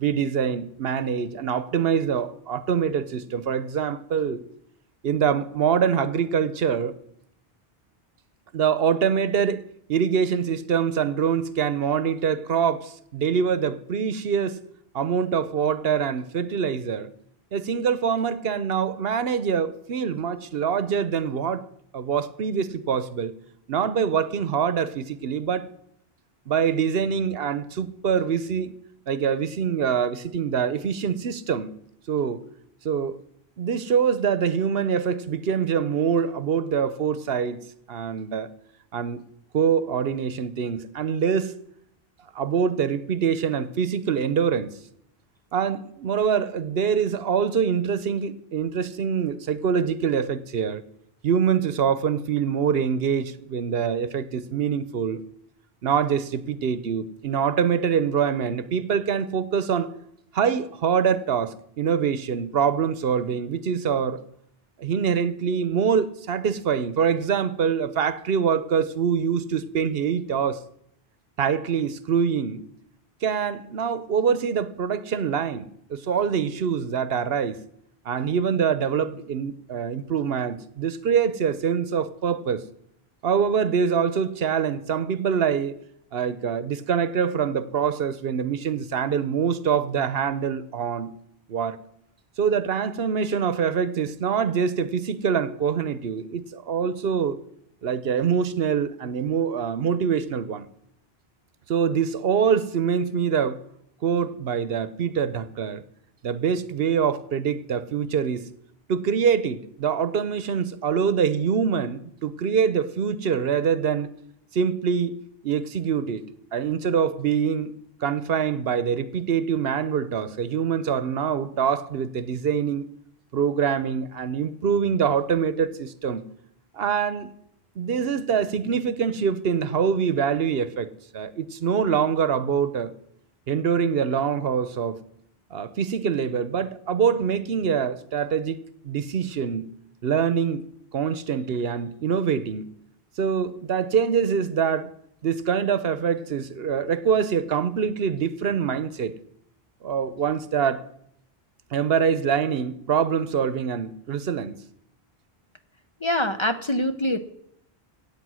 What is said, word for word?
we design, manage, and optimize the automated system. For example, in the modern agriculture, the automated irrigation systems and drones can monitor crops, deliver the precious amount of water and fertilizer. A single farmer can now manage a field much larger than what uh, was previously possible, not by working harder physically, but by designing and supervising, like uh, visiting, uh, visiting the efficient system. So so this shows that the human effects becomes uh, more about the foresights and uh, and coordination things, and less about the repetition and physical endurance. And moreover, there is also interesting interesting psychological effects here. Humans is often feel more engaged when the effect is meaningful, not just repetitive. In automated environment, people can focus on high order task, innovation, problem solving, which is our inherently more satisfying. For example, a factory workers who used to spend eight hours tightly screwing can now oversee the production line, solve the issues that arise, and even the develop in, uh, improvements. This creates a sense of purpose. However, there is also challenge. Some people like like uh, disconnected from the process when the machines handle most of the handle on work. So the transformation of effects is not just a physical and cognitive; it's also like an emotional and emo- uh, motivational one. So this all reminds me the quote by the Peter Drucker: "The best way of predict the future is to create it." The automations allow the human to create the future rather than simply execute it. And instead of being confined by the repetitive manual tasks, the humans are now tasked with the designing, programming, and improving the automated system. And this is the significant shift in how we value effects. Uh, it's no longer about uh, enduring the long hours of uh, physical labor, but about making a strategic decision, learning constantly, and innovating. So the changes is that this kind of effects is uh, requires a completely different mindset. Uh, once that embrace learning, problem solving, and resilience. Yeah, absolutely.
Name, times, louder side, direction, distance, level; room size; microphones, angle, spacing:
voice 1, 0.0-4.4 5.0-6.9 8.5-9.6 9.9-14.6 14.9-17.1 17.5-21.7 21.9-23.4 23.7-25.7 26.5-28.7 29.1-31.7 32.1-32.5 32.8-33.2 33.6-37.6 37.9-38.5 38.9-39.2 39.5-41.5 42.3-44.7 45.5-50.8 51.2-55.2 55.8-59.9 60.3-64.2 64.8-70.6 71.4-72.6 73.2-77.6 78.0-82.6 83.2-85.7 86.1-91.2 91.5-91.8 92.4-97.4 97.8-100.7 101.7-103.6 104.0-105.8 106.2-108.5 108.9-114.1 114.5-116.2 116.5-117.7 118.0-122.9 123.3-126.2 126.7-127.3 127.8-132.9 133.5-135.0 135.5-138.6 138.8-139.7 140.0-140.6 140.9-142.6 143.2-144.9 145.2-149.1 149.8-150.9 151.7-154.5, right 7 dB, 75° right, 1.0 m, -24 dB
voice 2, 156.0-157.2, left 1 dB, 30° left, 0.8 m, -24 dB
17.0 x 8.5 x 6.2 m
omnidirectional pair, 1.0 m